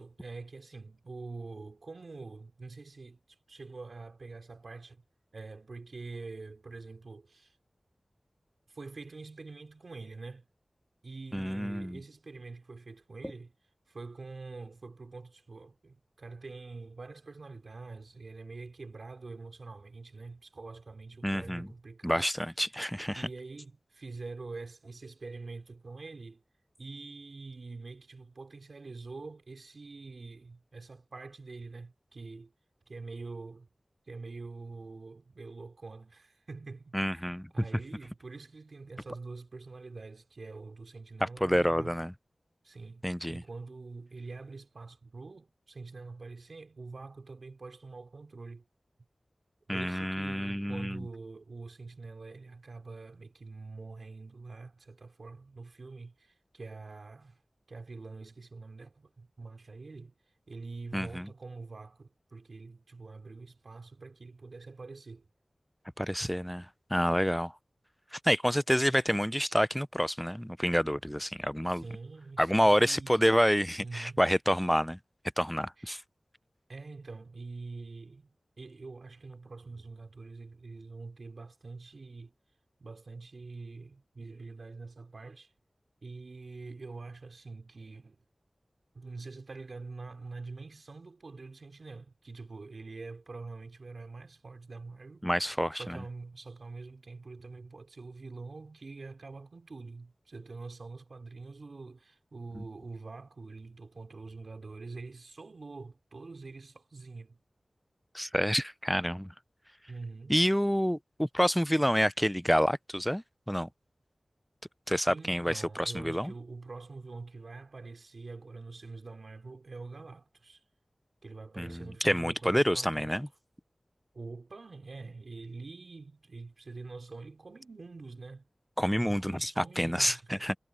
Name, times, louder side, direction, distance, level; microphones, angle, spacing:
voice 1, 0.0-3.2 3.5-5.0 5.3-7.6 8.7-10.5 11.0-13.5 13.9-22.2 22.6-22.7 23.1-26.4 26.8-32.5 32.9-33.7 34.1-42.0 42.6-48.6 49.7-57.4 57.7-60.1 60.5-65.2 71.7-73.3 73.8-74.2 75.8-75.9 76.7-78.3 78.6-82.3 82.8-85.5 86.0-88.2 88.9-95.3 95.7-107.4 109.9-110.4 115.1-120.6 121.2-123.2 124.1-128.5 129.0-130.5, right 3 dB, 75° right, 4.5 m, -45 dB
voice 2, 11.3-12.0 21.2-21.7 22.0-23.3 36.9-37.5 41.2-42.1 43.0-43.4 49.7-51.1 60.9-61.3 66.0-66.7 66.9-67.5 68.1-71.8 72.4-75.0 75.4-76.0 95.2-96.0 102.5-102.6 108.1-109.3 110.3-113.7 114.9-116.3 121.6-123.3 128.8-130.6, equal, 5° left, 0.4 m, -28 dB
wide cardioid pair, 80°, 0 cm